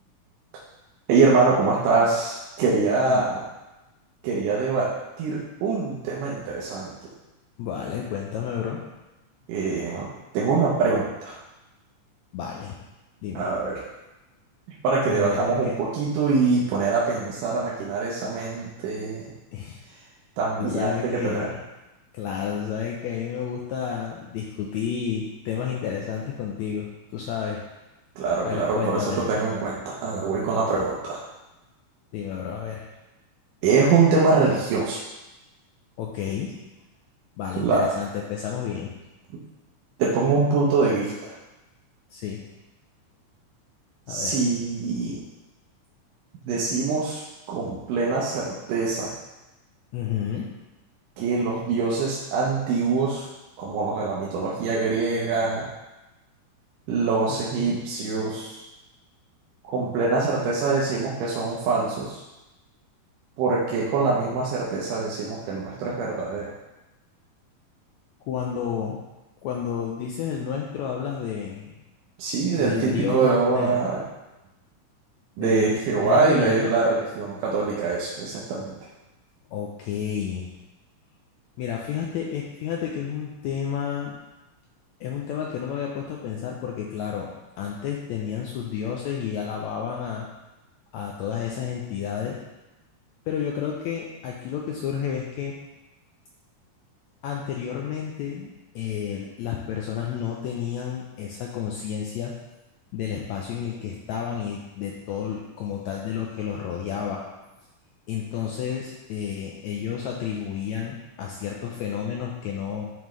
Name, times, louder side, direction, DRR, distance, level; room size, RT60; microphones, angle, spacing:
voice 1, 1.1-3.4 4.2-4.9 5.2-7.1 9.5-11.4 13.4-13.8 14.8-19.3 20.4-21.5 28.2-31.2 33.6-35.0 37.6-37.9 40.0-41.1 44.1-45.2 46.4-49.1 51.2-53.3 53.6-55.6 56.9-58.6 59.7-62.2 63.4-66.5 72.2-74.0 75.4-78.7, right 4 dB, 85° right, -5 dB, 2.5 m, -24 dB
voice 2, 7.6-8.8 12.3-12.8 13.2-13.5 15.1-15.7 19.5-19.8 20.6-21.6 22.1-27.6 28.4-29.2 32.1-32.8 36.0-36.5 37.4-38.9 42.1-42.4 44.1-44.4 49.9-50.5 57.3-57.8 68.3-69.0 69.4-71.7 72.6-73.8 75.4-76.7 79.5-80.5 81.6-84.1 85.0-87.3 87.6-90.3 90.9-92.4 93.3-95.6 97.2-98.5 98.7-102.3 102.9-107.2 108.1-112.8, left 8 dB, 85° left, -1 dB, 1.7 m, -31 dB
10.5 x 3.7 x 3.1 m, 1.0 s
omnidirectional pair, 3.7 m